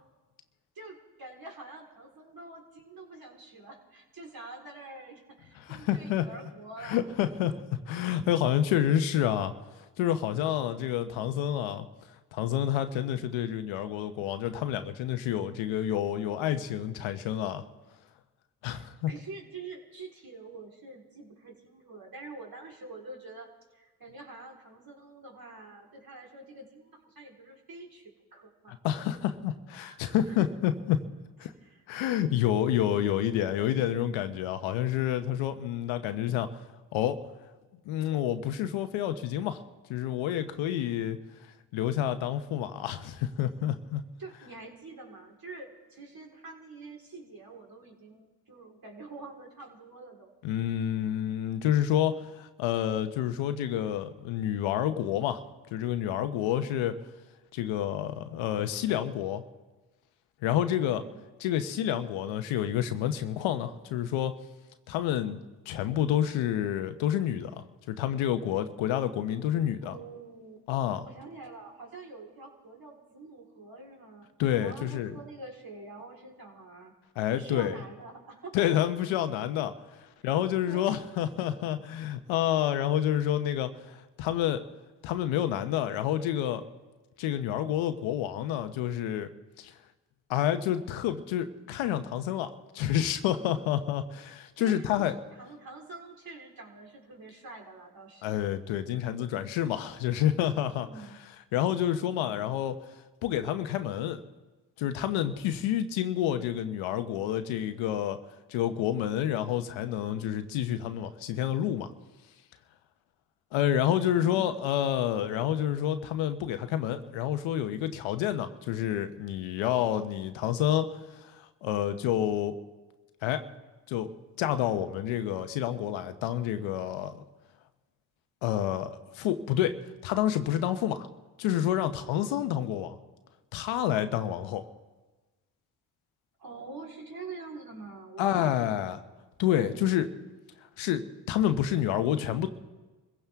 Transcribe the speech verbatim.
就感觉好像唐僧都经都不想取了，就想要在那儿更睡一会儿活了。那个好像确实是啊，就是好像这个唐僧啊，唐僧他真的是对这个女儿国的国王，就是他们两个真的是有这个有有爱情产生啊。可是就是具体的我是记不太清楚了，但是我当时我就觉得，感觉好像唐僧的话对他来说，这个经好像也不是非取不可嘛。有有有一点有一点那种感觉啊，好像是他说，嗯，那感觉就像哦，嗯，我不是说非要取经嘛，就是我也可以留下当驸马。就你还记得吗？就是其实他那些细节我都已经就感觉忘得差不多了都。嗯，就是说，呃，就是说这个女儿国嘛，就这个女儿国是这个呃西凉国，然后这个这个西凉国呢是有一个什么情况呢？就是说他们全部都是都是女的，就是他们这个国国家的国民都是女的哦，我啊，想起来了，好像有一条河叫子母河是吗？对，就然后他喝是那个水，然后生小孩儿，不需要哎对男的。对，他们不需要男的，然后就是说，对，啊，然后就是说那个他们他们没有男的，然后这个这个女儿国的国王呢，就是哎，就特就是看上唐僧了，就是说，就是他还嗯，唐唐僧确实长得是特别帅的了，倒是。哎对金蝉子转世嘛，就是然后就是说嘛，然后不给他们开门，就是他们必须经过这个女儿国的这个这个国门，然后才能就是继续他们往西天的路嘛。呃，然后就是说，呃，然后就是说他们不给他开门，然后说有一个条件呢，就是你要你唐僧，呃，就哎就嫁到我们这个西凉国来当这个呃驸，不对，他当时不是当驸马，就是说让唐僧当国王，他来当王后。哦，是这个样子的吗？我不知道哎，哎。对，就是是他们不是女儿国全部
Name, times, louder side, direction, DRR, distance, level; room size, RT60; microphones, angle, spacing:
voice 1, 0.8-7.0 10.7-11.2 18.6-28.8 29.8-30.3 31.6-31.8 44.2-50.3 56.4-56.9 60.8-61.2 69.8-70.6 71.0-74.3 74.6-76.9 77.3-78.7 80.6-81.0 94.6-95.1 95.4-98.4 100.8-101.2 114.2-114.6 136.4-139.0, right 3 dB, 50° right, -1 dB, 4.1 m, -46 dB
voice 2, 5.7-6.3 6.8-7.5 7.9-9.5 10.0-11.9 12.3-17.6 18.6-19.1 28.7-31.0 31.4-31.5 31.9-36.5 36.9-37.2 37.9-39.6 39.9-41.2 41.7-44.0 50.4-55.4 55.7-56.9 57.5-59.4 60.4-61.0 61.4-64.3 64.9-65.4 65.7-70.0 70.7-71.1 74.4-75.1 77.2-77.7 78.5-79.7 80.2-84.6 85.0-86.6 87.2-89.3 89.6-89.7 90.3-95.2 98.2-100.9 101.5-102.8 103.2-104.2 104.8-108.2 108.5-111.9 113.5-122.6 123.2-123.4 123.9-124.1 124.4-127.2 128.4-129.7 130.0-131.1 131.4-133.0 133.5-134.6 138.2-139.0 139.4-140.1 140.8-142.5, left 11 dB, 85° left, 9 dB, 0.9 m, -29 dB
25.5 x 16.0 x 3.5 m, 1.2 s
supercardioid pair, 50°, 45 cm